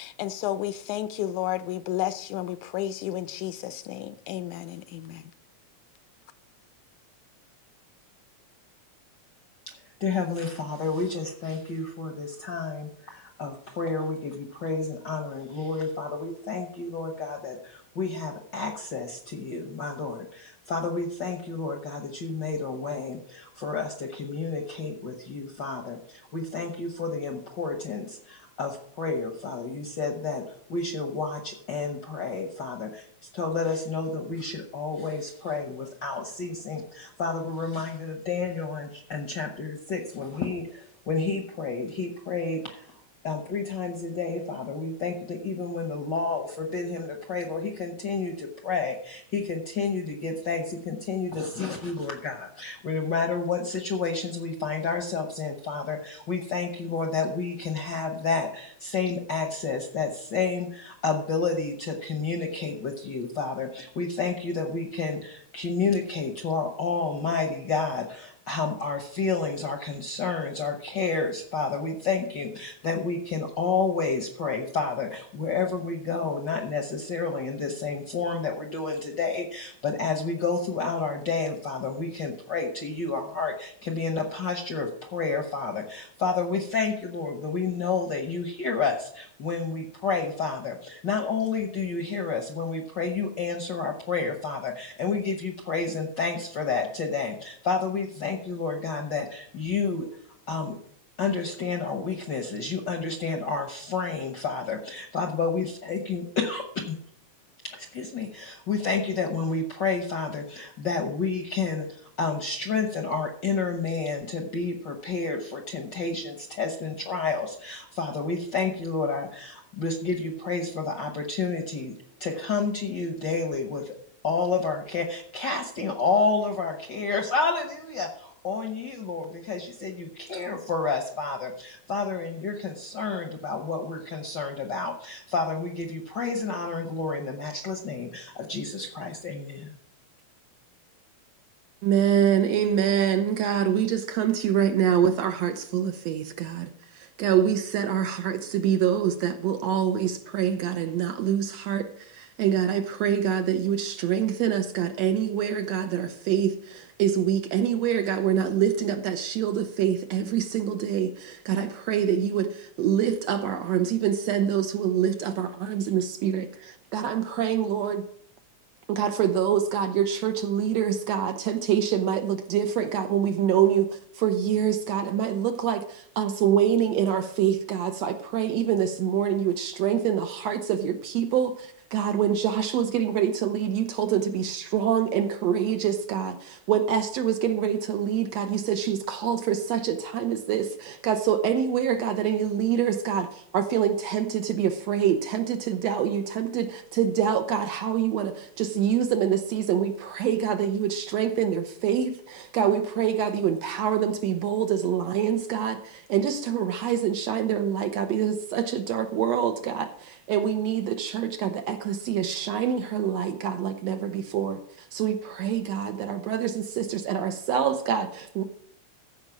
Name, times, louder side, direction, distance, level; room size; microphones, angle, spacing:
voice 1, 0.0-5.2, left 13 dB, 85° left, 2.1 m, -32 dB
voice 2, 10.0-33.1 33.3-42.8 43.2-100.1 100.5-100.8 101.2-107.0 107.7-121.9 122.2-123.9 124.2-139.8, left 4 dB, 60° left, 1.1 m, -30 dB
voice 3, 141.8-146.7 147.0-168.0 168.9-218.4, right 9 dB, 75° right, 1.8 m, -25 dB
14.5 x 5.2 x 6.0 m
omnidirectional pair, 3.4 m